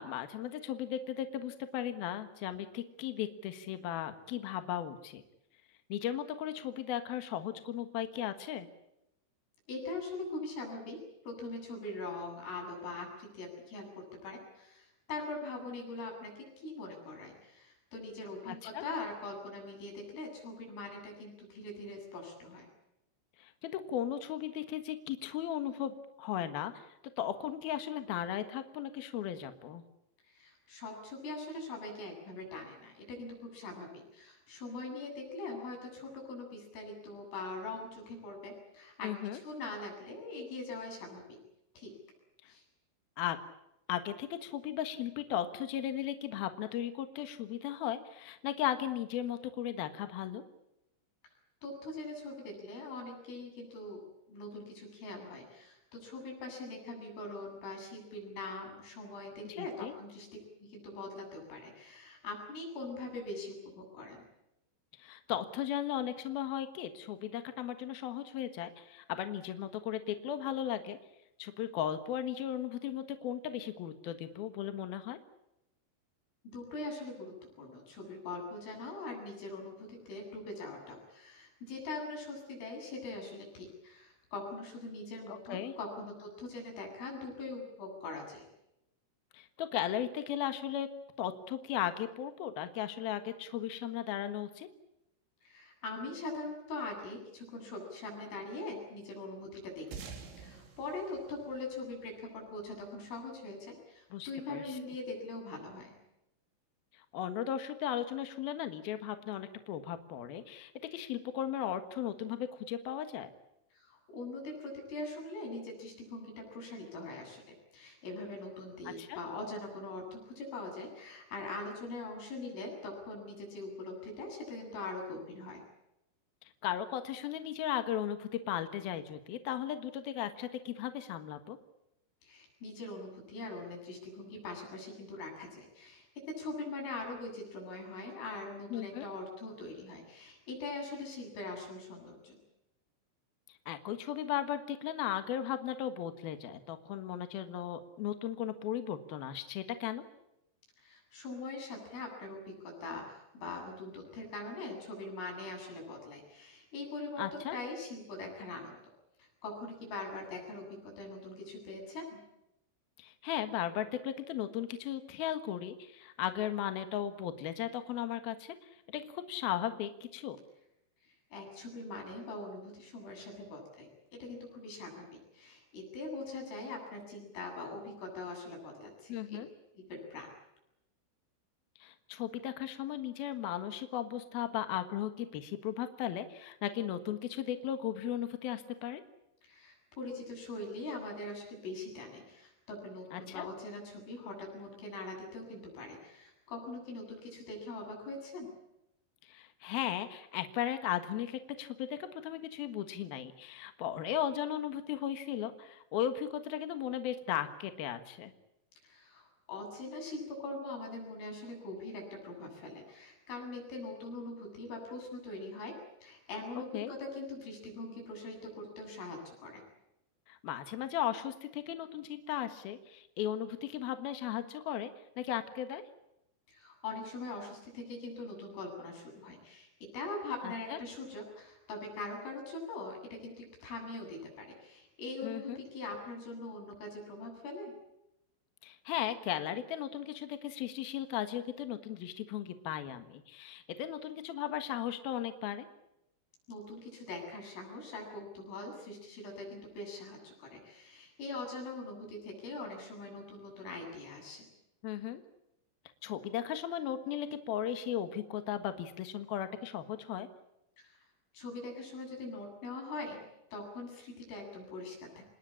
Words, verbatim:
মাঝে, মাঝে ছবি দেখতে, দেখতে বুঝতে পারি না যে আমি ঠিক কি দেখতেছি বা কি ভাবা উচিত। নিজের মতো করে ছবি দেখার সহজ কোনো উপায় কি আছে? এটা আসলে খুবই স্বাভাবিক। প্রথম এ ছবির রং, আলো বা আকৃতি আপনি খেয়াল করতে পারেন। তারপর ভাবুন এগুলো আপনাকে কি মনে করায়। তো নিজের আচ্ছা। অভিজ্ঞতা আর কল্পনা মিলিয়ে দেখলে ছবির মানেটা কিন্তু ধীরে, ধীরে স্পষ্ট হয়। কিন্তু কোনো ছবি দেখে যে কিছুই অনুভব হয় না, তো তখন কি আসলে দাঁড়ায় থাকবো নাকি সরে যাবো? সব ছবি আসলে সবাইকে একভাবে টানে না। এটা কিন্তু খুব স্বাভাবিক। সময় নিয়ে দেখলে হয়তো ছোট কোনো বিস্তারিত বা রং চোখে পড়বে। আর হুম, হুম। কিছু না লাগলে এগিয়ে যাওয়াই স্বাভাবিক। ঠিক। আগ আগে থেকে ছবি বা শিল্পীর তথ্য জেনে নিলে কি ভাবনা তৈরি করতে সুবিধা হয়? নাকি আগে নিজের মতো করে দেখা ভালো? তথ্য জেনে ছবি দেখলে অনেকেই কিন্তু নতুন কিছু খেয়াল হয়। তো ছবির পাশে লেখা বিবরণ বা শিল্পীর নাম, সময় জি, দেখলে জি। তখন দৃষ্টিভঙ্গি কিন্তু বদলাতেও পারে। আপনি কোনভাবে বেশি উপভোগ করেন? তথ্য জানলে অনেক সময় হয় কি ছবি দেখাটা আমার জন্য সহজ হয়ে যায়। আবার নিজের মতো করে দেখলেও ভালো লাগে। ছবির গল্প আর নিজের অনুভূতির মধ্যে কোনটা বেশি গুরুত্ব দেব বলে মনে হয়? দুটোই আসলে গুরুত্বপূর্ণ। ছবির গল্প জানাও আর নিজের অনুভূতিতে ডুবে যাওয়াটাও। যেটা আপনার স্বস্তি দেয় সেটাই আসলে ঠিক। কখনো শুধু নিজের মতো, ওকে। কখনো তথ্য জেনে দেখা দুটোই উপভোগ করা যায়। তো গ্যালারিতে গেলে আসলে তথ্য কি আগে পড়বো নাকি আসলে আগে ছবির সামনে দাঁড়ানো উচিত? আমি সাধারণত আগে কিছুক্ষণ ছবির সামনে দাঁড়িয়ে নিজের অনুভূতিটা দেখি। পরে তথ্য পড়লে ছবির প্রেক্ষাপট বোঝা তখন সহজ হয়ে যায়। বুঝতে দুইভাবে পারছি। মিলিয়ে দেখলেও ভালো হয়। অন্য দর্শকদের আলোচনা শুনলে না নিজের ভাবনায় অনেকটা প্রভাব পড়ে। এতে কি শিল্পকর্মের অর্থ নতুনভাবে খুঁজে পাওয়া যায়? অন্যদের প্রতিক্রিয়া শুনলে নিজের দৃষ্টিভঙ্গিটা প্রসারিত হয় আসলে। এভাবে নতুন দিক আচ্ছা। বা অজানা কোনো অর্থ খুঁজে পাওয়া যায়। আর আলোচনায় অংশ নিলে তখন নিজের যে উপলব্ধিটা সেটা কিন্তু আরো গভীর হয়। কারো কথা শুনে নিজের আগের অনুভূতি পাল্টে যায় যদি, তাহলে দুটো দিক একসাথে কিভাবে সামলাবো? নিজের অনুভূতি আর অন্যের দৃষ্টিভঙ্গি পাশাপাশি কিন্তু রাখা যায়। এতে ছবির মানে আরো বৈচিত্র্যময় হয় আর নতুন হুম, হুম। একটা অর্থও তৈরি হয়। এটাই আসলে শিল্পের আসল সৌন্দর্য। একই ছবি বারবার দেখলে না আগের ভাবনাটাও বদলে যায়। তখন মনে হচ্ছে যেন নতুন কোনো পরিবর্তন আসছে। এটা কেন? সময়ের সাথে আপনার অভিজ্ঞতা বা নতুন তথ্যের কারণে ছবির মানে আসলে বদলায়। এই আচ্ছা। পরিবর্তনটাই শিল্প দেখার আনন্দ। কখনো কি বারবার দেখার অভিজ্ঞতায় নতুন কিছু পেয়েছেন? হ্যাঁ, বারবার দেখলে কিন্তু নতুন কিছু খেয়াল করি। আগের মানেটাও বদলে যায় তখন আমার কাছে। এটা কি খুব স্বাভাবিক কিছু? এক ছবির মানে বা অনুভূতি সময়ের সাথে বদলায়। এটা কিন্তু খুবই স্বাভাবিক। এতে বোঝা যায় আপনার চিন্তা বা অভিজ্ঞতাও আসলে বদলাচ্ছে। হুম, হুম। এটা শিল্পের প্রাণ। ছবি দেখার সময় নিজের মানসিক অবস্থা বা আগ্রহ কি বেশি প্রভাব ফেলে? নাকি নতুন কিছু দেখলেও গভীর অনুভূতি আসতে পারে? পরিচিত শৈলী আমাদের আসলে বেশি টানে। তবে নতুন বা আচ্ছা। অচেনা ছবি হঠাৎ মনকে নাড়া দিতেও কিন্তু পারে। কখনো কি নতুন কিছু দেখে অবাক হয়েছেন? হ্যাঁ, একবার এক আধুনিক একটা ছবি দেখে প্রথম এ কিছুই বুঝি নাই। পরে অজানা অনুভূতি হইছিল। ওই অভিজ্ঞতাটা কিন্তু মনে বেশ দাগ কেটে আছে। অচেনা শিল্পকর্ম আমাদের মনে আসলে গভীর একটা প্রভাব ফেলে। কারণ এতে নতুন অনুভূতি বা প্রশ্ন তৈরি হয়। এমন ওকে। অভিজ্ঞতা কিন্তু দৃষ্টিভঙ্গি প্রসারিত করতেও সাহায্য করে। মাঝে, মাঝে অস্বস্তি থেকে নতুন চিন্তা আসে। এই অনুভূতি কি ভাবনায় সাহায্য করে নাকি আটকে দেয়? অনেক সময় অস্বস্তি থেকে কিন্তু নতুন কল্পনা শুরু হয়। এটা ভাবনার আচ্ছা। একটা সুযোগ। তবে কারো, কারোর জন্য এটা কিন্তু একটু থামিয়েও দিতে পারে। এই হুম, হুম। অনুভূতি কি আপনার জন্য অন্য কাজে প্রভাব ফেলে? হ্যাঁ, গ্যালারিতে নতুন কিছু দেখে সৃষ্টিশীল কাজেও কিন্তু নতুন দৃষ্টিভঙ্গি পাই আমি। এতে নতুন কিছু ভাবার সাহসটা অনেক বাড়ে। নতুন কিছু দেখার সাহস আর কৌতূহল সৃষ্টিশীলতায় কিন্তু বেশ সাহায্য করে। এই অজানা অনুভূতি থেকে অনেক সময় নতুন, নতুন আইডিয়া আসে। হুম, হুম। ছবি দেখার সময় নোট নিলে কি পরে সেই অভিজ্ঞতা বা বিশ্লেষণ করাটা কি সহজ হয়? ছবি দেখার সময় যদি নোট নেওয়া হয়, তখন স্মৃতিটা একদম পরিষ্কার থাকে।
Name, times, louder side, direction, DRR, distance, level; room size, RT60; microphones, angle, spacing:
voice 1, 0.0-5.2 5.9-8.7 18.5-18.8 23.4-29.8 39.0-39.4 42.4-42.5 43.2-43.4 43.9-50.4 59.4-59.9 65.0-71.0 71.4-75.2 85.3-85.7 89.3-90.9 91.2-94.7 104.1-104.6 107.1-113.3 118.8-119.2 126.6-131.6 138.7-139.1 143.7-150.0 157.2-157.6 163.0-170.4 179.1-179.5 181.8-189.0 193.1-193.5 199.2-208.3 216.7-216.9 220.3-224.9 225.2-225.8 230.4-230.8 235.2-235.6 238.6-245.7 254.8-255.2 256.0-260.3, left 11 dB, 65° left, 9 dB, 2.9 m, -36 dB
voice 2, 9.7-11.0 11.3-22.7 30.2-33.9 34.1-41.4 41.8-41.9 42.5-42.6 51.6-54.0 54.3-60.3 60.6-64.3 76.4-88.5 95.4-100.1 100.4-106.0 113.7-125.6 132.2-142.4 150.8-158.8 159.2-162.2 171.0-179.4 179.8-180.3 189.4-198.5 208.8-215.8 216.0-219.6 226.5-237.7 246.5-254.5 260.8-261.0 261.3-263.2 263.5-265.2, left 2 dB, 90° left, 1 dB, 10.5 m, -42 dB
sound 1, 99.9-102.7, right 5 dB, 70° right, 5.2 m, -48 dB
26.5 x 21.0 x 8.7 m, 0.86 s
omnidirectional pair, 5.6 m